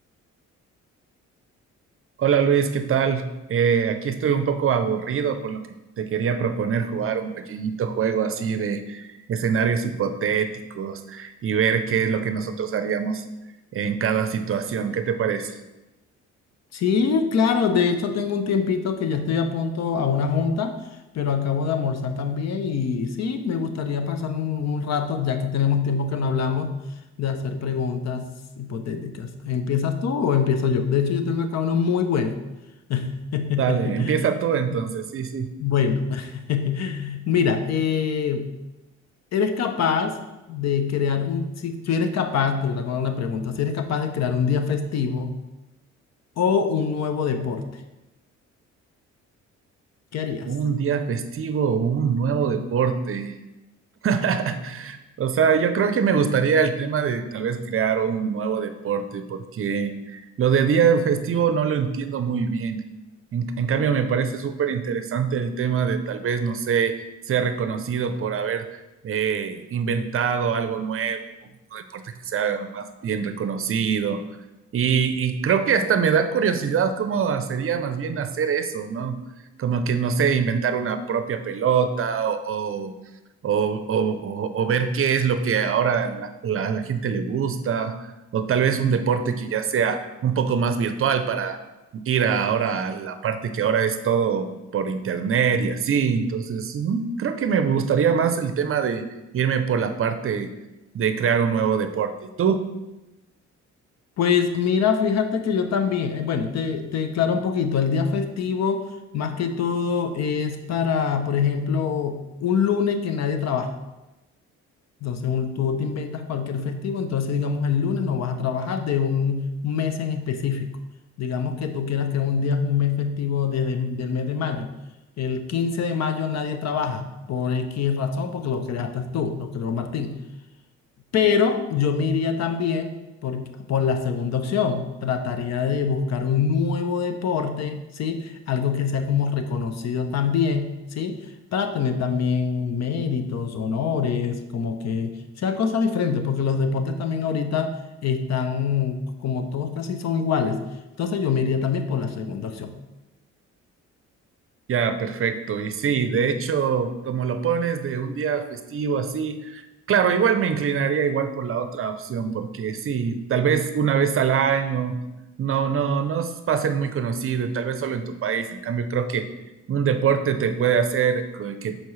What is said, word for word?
Hola Luis, ¿qué tal? Eh, aquí estoy un poco aburrido, por lo que te quería proponer jugar un pequeñito juego así de escenarios hipotéticos y ver qué es lo que nosotros haríamos en cada situación. ¿Qué te parece? Sí, claro, de hecho tengo un tiempito que ya estoy a punto a una junta, pero acabo de almorzar también y sí, me gustaría pasar un, un rato, ya que tenemos tiempo que no hablamos, de hacer preguntas hipotéticas. ¿Empiezas tú o empiezo yo? De hecho, yo tengo acá uno muy bueno. Dale, empieza tú entonces, sí, sí. Bueno, mira, eh, eres capaz de crear un, si tú eres capaz, te voy a poner una pregunta, si eres capaz de crear un día festivo o un nuevo deporte, ¿qué harías? Un día festivo o un nuevo deporte. O sea, yo creo que me gustaría el tema de tal vez crear un nuevo deporte, porque lo de día festivo no lo entiendo muy bien. En, en cambio, me parece súper interesante el tema de tal vez, no sé, ser reconocido por haber eh, inventado algo nuevo, un deporte que sea más bien reconocido. Y, y creo que hasta me da curiosidad cómo sería más bien hacer eso, ¿no? Como que, no sé, inventar una propia pelota o, o o, o- o- o ver qué es lo que ahora la, la- a la gente le gusta, o tal vez un deporte que ya sea un poco más virtual para ir a ahora a la parte que ahora es todo por internet y así. Entonces, mm, creo que me gustaría más el tema de irme por la parte de crear un nuevo deporte. ¿Tú? Pues mira, fíjate que yo también, eh, bueno, te, te declaro un poquito, el día festivo más que todo es para, por ejemplo, un lunes que nadie trabaja. Entonces un- tú te inventas cualquier festivo, entonces digamos el lunes no vas a trabajar de un mes en específico. Digamos que tú quieras que un día es un mes festivo desde el mes de mayo. El quince de mayo nadie trabaja, por X razón, porque lo creaste tú, lo creó Martín. Pero yo me iría también por, por la segunda opción. Trataría de buscar un nuevo deporte, ¿sí? Algo que sea como reconocido también, ¿sí? Para tener también méritos, honores, como que sea cosa diferente, porque los deportes también ahorita están como todos casi son iguales. Entonces yo me iría también por la segunda opción. Ya, perfecto. Y sí, de hecho, como lo pones de un día festivo así, claro, igual me inclinaría igual por la otra opción, porque sí, tal vez una vez al año, no, no, no va a ser muy conocido, tal vez solo en tu país. En cambio, creo que un deporte te puede hacer que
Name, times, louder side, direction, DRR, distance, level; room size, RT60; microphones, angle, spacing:
voice 1, 2.2-5.6 6.0-13.2 13.7-15.5 33.6-35.5 50.5-53.4 54.0-62.8 63.3-74.2 74.7-79.2 79.6-82.9 83.4-91.6 91.9-99.0 99.3-100.5 100.9-102.6 154.7-164.9 165.4-169.3 169.7-171.7, right 7 dB, 45° right, 9 dB, 0.6 m, -24 dB
voice 2, 16.7-20.8 21.1-26.7 27.2-28.3 28.6-32.3 32.9-34.3 35.6-38.5 39.3-40.2 40.5-45.4 46.4-47.6 50.1-50.5 104.2-108.9 109.1-113.7 115.0-120.7 121.2-124.7 125.2-130.2 131.1-133.0 133.2-141.3 141.5-147.8 148.0-150.6 151.0-152.7, left 6 dB, 60° left, 8 dB, 0.7 m, -24 dB
7.0 x 4.3 x 3.2 m, 1.0 s
cardioid pair, 90°, 30 cm